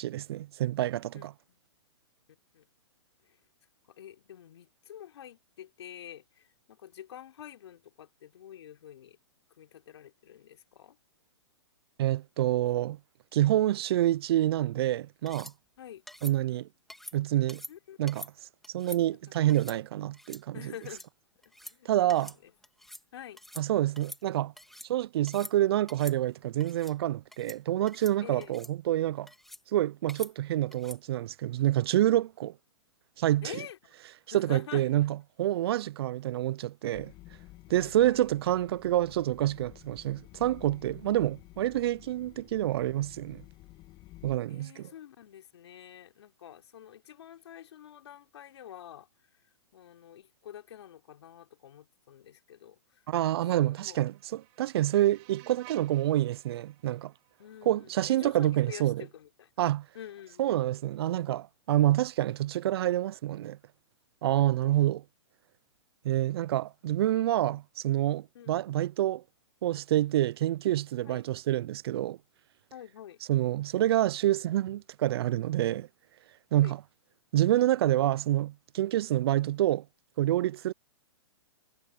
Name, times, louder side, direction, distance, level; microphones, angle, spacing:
voice 1, 0.0-1.3 12.0-13.0 13.3-15.5 16.2-16.7 17.1-17.6 18.0-18.3 18.7-20.6 21.9-22.3 23.6-24.5 24.9-29.3 29.7-32.5 33.2-33.5 34.3-37.1 37.7-43.4 44.2-44.7 53.1-57.1 57.7-59.0 59.6-59.8 60.4-63.6 64.2-65.0 66.0-69.2 69.6-72.2 73.3-75.9 76.5-76.8 77.3-79.8 80.2-80.7, right 13 dB, 55° right, 0.5 m, -27 dB
voice 2, 1.1-1.6 2.5-2.7 3.2-3.4 3.9-9.2 9.6-11.0 15.8-16.0 17.7-18.1 19.3-19.4 20.5-21.1 21.7-22.5 23.1-23.4 28.2-28.6 33.4-33.9 34.3-35.2 37.7-38.3 44.5-49.1 49.7-53.0 53.7-54.0 57.4-59.5 59.9-60.5 64.3-64.9 68.3-68.7 71.0-71.3 72.7-73.2 76.6-76.7, left 10 dB, 65° left, 3.8 m, -47 dB
sound 1, 15.3-15.5 16.1-16.4 16.9-17.2 17.5-17.7 18.1-18.3 18.6-19.0 19.5-19.8 20.1-20.4 20.7-21.1 21.4-21.8 22.1-22.4 22.6-23.0 23.4-23.7 23.9-24.9 25.2-25.5 25.9-26.2 26.6-26.9 27.3-27.6 27.9-28.1 28.4-28.7 29.3-29.6 30.1-30.3 30.7-31.0, left 1 dB, ahead, 2.7 m, -46 dB
sound 2, 36.9-44.4, left 18 dB, 30° left, 6.2 m, -52 dB
The One Who Knocks Swell, 53.5-58.4, right 24 dB, 35° right, 1.4 m, -57 dB
hypercardioid pair, 135°, 15 cm